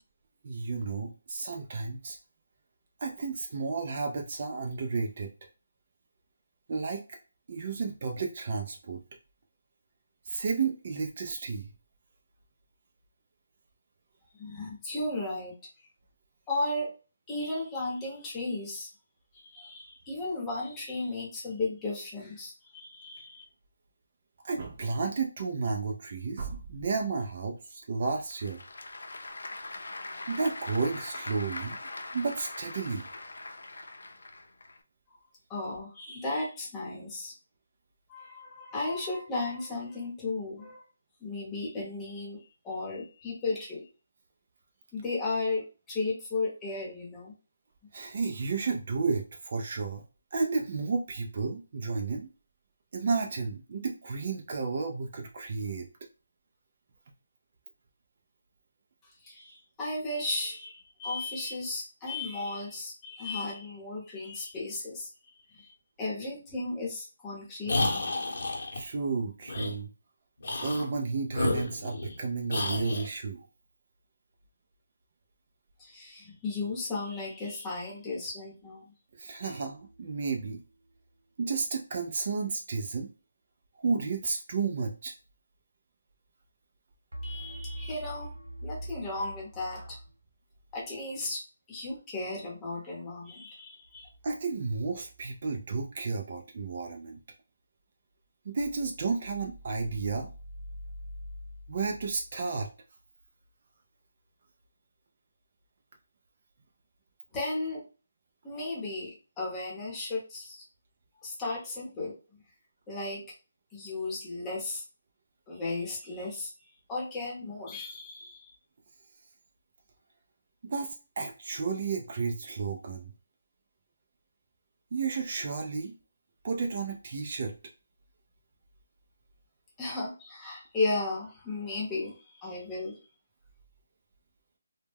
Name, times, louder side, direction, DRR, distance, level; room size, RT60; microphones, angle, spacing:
voice 1, 0.4-2.2 3.0-5.3 6.7-7.0 7.5-9.0 10.3-11.7 24.4-28.6 30.3-31.8 32.1-33.1 47.9-50.0 50.3-52.3 52.9-55.9 68.7-69.9 70.6-73.4 79.1-80.6 81.4-83.1 83.8-85.1 94.2-97.2 98.5-100.3 101.7-102.7 120.6-123.1 124.9-125.9 126.4-127.6, right 4 dB, 40° right, 2 dB, 0.4 m, -32 dB
voice 2, 14.4-15.5 16.5-16.9 17.3-18.9 19.4-23.4 35.5-37.3 38.1-40.8 41.2-42.4 42.6-43.8 44.9-47.3 59.2-65.1 65.5-65.7 66.0-68.1 75.8-78.8 79.3-79.5 87.2-88.3 88.6-90.0 90.7-91.4 91.7-94.1 107.3-107.8 108.4-109.1 109.4-110.6 111.2-112.2 112.9-113.2 113.7-114.8 115.5-116.5 116.9-118.5 129.8-133.0, left 2 dB, 10° left, -5 dB, 0.8 m, -35 dB
Applause / Crowd, 28.0-34.8, left 2 dB, 80° left, 0.4 m, -42 dB
zombie groans, 67.7-68.8 69.5-69.7 70.4-70.9 71.3-72.2 72.5-73.1, left 2 dB, 55° left, 0.8 m, -31 dB
sound 1, 79.7-80.6 87.1-90.1, right 1 dB, 75° right, 0.8 m, -42 dB
2.1 x 2.1 x 3.3 m, 0.34 s
hypercardioid pair, 170°, 0 cm